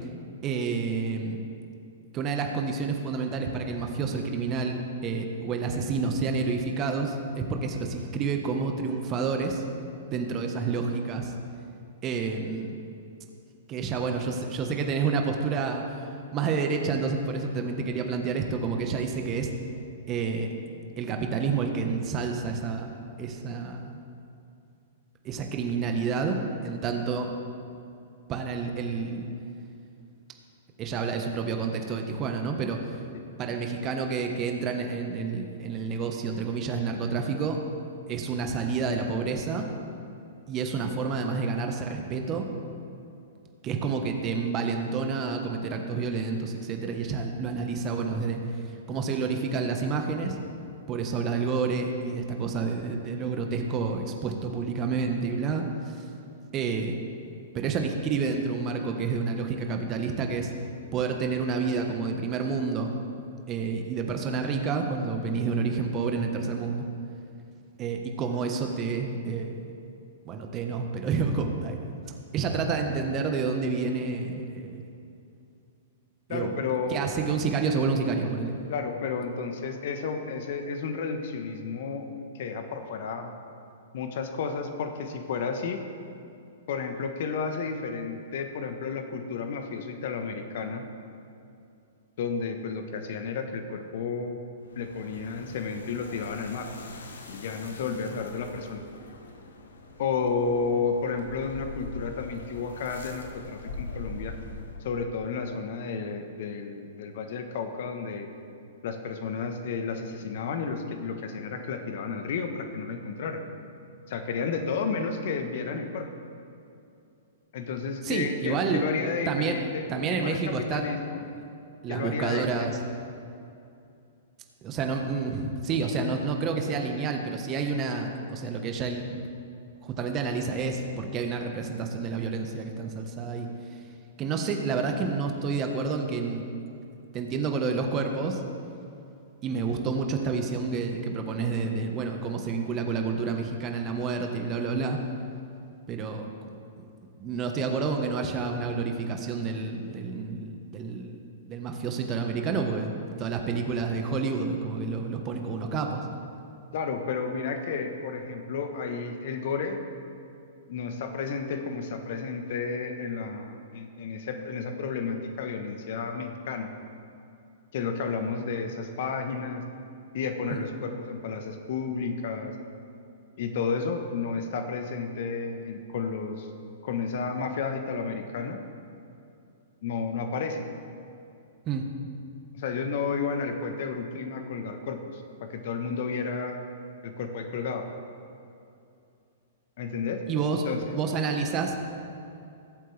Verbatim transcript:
eh, que una de las condiciones fundamentales para que el mafioso, el criminal eh, o el asesino sean heroificados es porque se los inscribe como triunfadores dentro de esas lógicas. Eh, que ella, bueno, yo sé, yo sé que tenés una postura más de derecha, entonces por eso también te quería plantear esto, como que ella dice que es eh, el capitalismo el que ensalza esa, esa, esa criminalidad, en tanto para el, el... Ella habla de su propio contexto de Tijuana, ¿no? Pero para el mexicano que, que entra en, en, en el negocio, entre comillas, del narcotráfico, es una salida de la pobreza y es una forma además de ganarse respeto, que es como que te envalentona a cometer actos violentos, etcétera. Y ella lo analiza, bueno, desde cómo se glorifican las imágenes, por eso habla del gore y de esta cosa de, de, de lo grotesco expuesto públicamente y bla. Eh, pero ella le inscribe dentro de un marco que es de una lógica capitalista, que es poder tener una vida como de primer mundo eh, y de persona rica cuando venís de un origen pobre en el tercer mundo. Eh, y cómo eso te... Eh, bueno, te no, pero digo... Como, ella trata de entender de dónde viene... Claro, digo, pero... ¿Qué hace que un sicario se vuelva un sicario? Claro, pero entonces eso ese es un reduccionismo que deja por fuera muchas cosas, porque si fuera así, por ejemplo, ¿qué lo hace diferente, por ejemplo, de la cultura mafioso italoamericana, donde pues lo que hacían era que el cuerpo le ponían cemento y lo tiraban al mar y ya no se volvía a saber de la persona? O, por ejemplo, una cultura también que hubo acá de narcotráfico en Colombia, sobre todo en la zona de, de, del Valle del Cauca, donde las personas eh, las asesinaban y los que, lo que hacían era que la tiraban al río para que no la encontraran. O sea, querían de todo menos que vieran el cuerpo. Entonces, sí, eh, igual de, también, de, también en México están las buscadoras. De, o sea, no, mm, sí, o sea, no, no creo que sea lineal, pero sí hay una, o sea, lo que ella justamente analiza es por qué hay una representación de la violencia que está ensalzada ahí. Que no sé, la verdad es que no estoy de acuerdo en que te entiendo con lo de los cuerpos y me gustó mucho esta visión que, que propones de, de, bueno, cómo se vincula con la cultura mexicana en la muerte y bla, bla, bla, pero no estoy de acuerdo con que no haya una glorificación del, del, del, del mafioso italoamericano, porque todas las películas de Hollywood como que lo, los ponen como unos capos. Claro, pero mira que, por ejemplo, ahí el gore no está presente como está presente en, la, en, en, ese, en esa problemática de violencia mexicana, que es lo que hablamos de esas páginas y de poner los cuerpos en plazas públicas y todo eso no está presente con, los, con esa mafia italoamericana, no, no aparece. Mm. O sea, ellos no iban al puente de Brooklyn a colgar cuerpos, para que todo el mundo viera el cuerpo ahí colgado. ¿Entendés? Y vos, Entonces, vos analizás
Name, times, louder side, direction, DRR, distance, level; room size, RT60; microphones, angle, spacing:
voice 1, 0.4-1.4 2.1-9.6 10.1-11.3 12.0-12.8 13.7-19.5 20.1-20.5 21.0-22.9 23.2-24.0 25.2-27.3 28.3-29.3 30.8-33.0 33.4-37.6 38.1-39.7 40.5-42.5 43.6-50.4 50.9-56.1 56.5-57.0 57.5-60.5 60.9-62.9 63.5-66.8 67.8-69.7 70.3-71.8 72.1-74.8 76.3-76.6 76.9-78.6 118.0-118.8 119.3-119.6 119.9-120.9 121.8-122.8 124.6-129.2 129.8-133.8 134.2-136.4 137.1-138.4 139.4-145.0 145.9-146.5 146.8-146.9 147.2-151.2 151.5-156.1 170.5-170.6 181.7-181.9 190.3-190.6 190.9-191.8, right 5 dB, 30° right, 3 dB, 1.4 m, -29 dB
voice 2, 76.3-76.9 78.7-82.1 82.3-83.3 83.9-85.8 86.7-90.8 92.2-94.4 94.8-96.7 97.3-98.8 100.0-104.3 104.8-108.3 108.8-113.4 114.1-116.1 117.5-119.8 120.1-121.2 121.9-122.7 156.7-159.8 160.7-166.7 167.7-169.6 170.1-172.5 173.4-176.5 176.8-178.6 179.8-180.7 182.5-186.6 187.0-187.8 189.8-190.2 190.6-191.0, left 5 dB, 55° left, 6 dB, 1.3 m, -32 dB
sound 1, 94.6-105.0, left 3 dB, 75° left, 1.6 m, -42 dB
22.0 x 8.5 x 3.5 m, 2.6 s
figure-of-eight pair, 110°, 0 cm